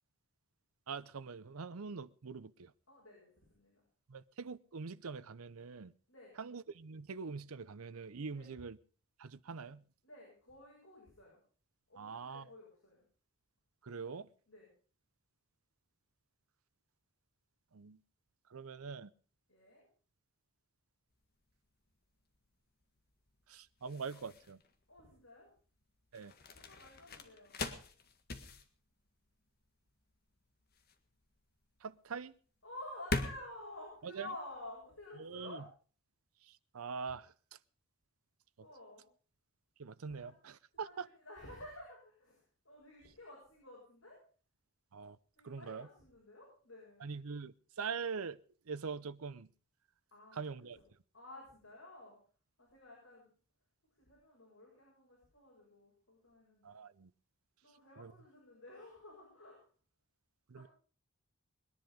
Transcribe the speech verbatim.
아, 잠깐만요. 한, 한 번 더 물어볼게요. 어, 네, 좋습니다. 그러면 태국 음식점에 가면은, 네, 한국에 있는 태국 음식점에 가면은 이 네, 음식을 자주 파나요? 네, 거의 꼭 있어요. 없는데 아, 거의 없어요. 그래요? 네, 음, 그러면은, 예. 아무 알 것 같아요. 어, 진짜요? 네. 어, 말해주세요. 팟타이? 어, 맞아요! 맞아요? 대박! 어떻게 하셨어요? 오, 아, 어, 어떻게 맞췄네요. 축하드립니다. 어, 되게 쉽게 맞추신 것 같은데? 아, 되게 빨리 그런가요? 맞추셨는데요? 네. 아니, 그, 쌀에서 조금 감이 아, 온 것 그쵸. 같아요. 아, 진짜요? 아, 제가 약간 혹시 설명 너무 어렵게 한 건가 싶어가지고 아, 걱정했는데. 아니, 너무 잘 그럼, 맞춰주셨는데요? 그러면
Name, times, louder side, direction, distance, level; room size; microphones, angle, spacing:
voice 1, 0.9-2.7 4.1-5.9 6.4-8.8 9.2-9.8 12.0-12.5 13.8-14.3 17.7-18.0 18.5-19.1 23.5-24.6 26.1-26.3 31.8-32.3 34.0-34.3 35.1-35.6 36.4-37.6 38.6-38.7 39.8-41.1 44.9-45.2 45.4-45.9 47.0-48.4 48.7-49.5 50.3-50.8 56.6-57.1 58.0-58.1 60.5-60.7, right 5 dB, 90° right, 0.7 m, -44 dB
voice 2, 2.9-3.7 6.1-6.4 8.3-8.5 10.0-11.4 11.9-13.0 14.5-14.7 19.5-19.9 24.9-25.5 26.5-27.5 32.6-35.6 38.6-39.0 40.2-40.3 40.8-44.2 45.4-47.0 50.1-50.5 50.7-50.8 51.1-52.2 52.6-53.3 54.0-56.8 57.6-59.7 60.6-60.7, left 1 dB, 65° left, 7.3 m, -52 dB
sound 1, 21.1-35.0, left 2 dB, 45° left, 1.8 m, -45 dB
21.5 x 10.5 x 5.1 m
head